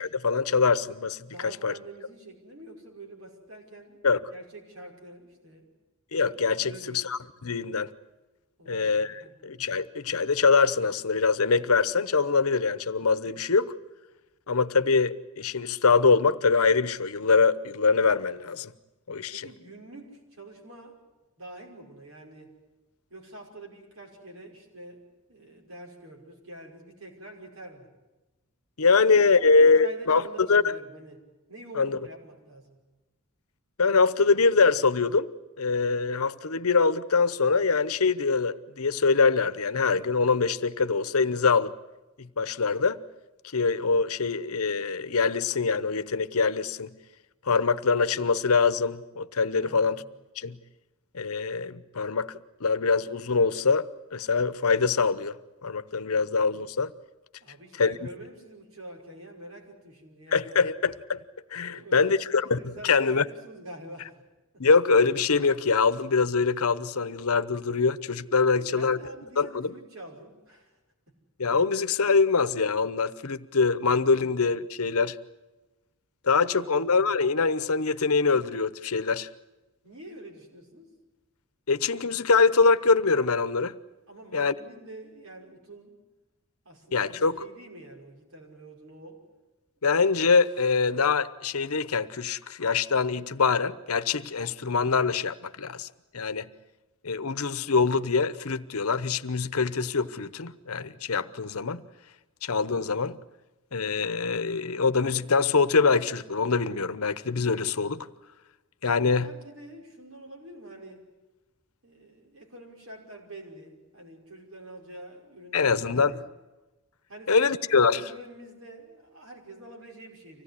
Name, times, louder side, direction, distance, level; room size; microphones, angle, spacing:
voice 1, 0.0-1.7 4.0-4.2 6.1-7.9 8.7-13.7 14.5-18.7 19.1-19.5 28.8-30.2 30.5-30.8 31.8-32.0 33.8-35.3 35.6-41.7 42.2-43.0 43.5-46.9 47.4-50.0 50.4-50.6 51.1-55.4 55.6-56.9 57.8-58.0 60.3-61.2 61.5-62.6 62.8-63.2 64.6-69.0 69.4-69.7 71.4-75.2 76.2-79.3 81.7-83.7 84.3-84.5 86.9-87.4 89.8-95.9 96.1-96.5 97.0-101.8 102.4-103.2 103.7-108.1 108.8-109.3 115.5-116.2 117.3-118.0, left 4 dB, 80° left, 0.9 m, -24 dB
voice 2, 1.2-4.0 4.3-5.7 6.6-7.1 8.6-9.4 19.3-21.0 21.4-22.5 23.1-25.0 25.3-27.9 28.9-29.0 29.3-29.5 29.7-31.2 31.5-32.8 49.6-50.1 56.1-56.5 57.4-60.7 61.7-64.2 64.5-64.6 68.4-70.7 76.4-76.9 79.8-80.9 84.1-86.0 86.6-89.2 109.0-111.0 111.8-116.3 117.1-120.4, right 1 dB, 70° right, 5.5 m, -46 dB
25.0 x 17.5 x 9.8 m
head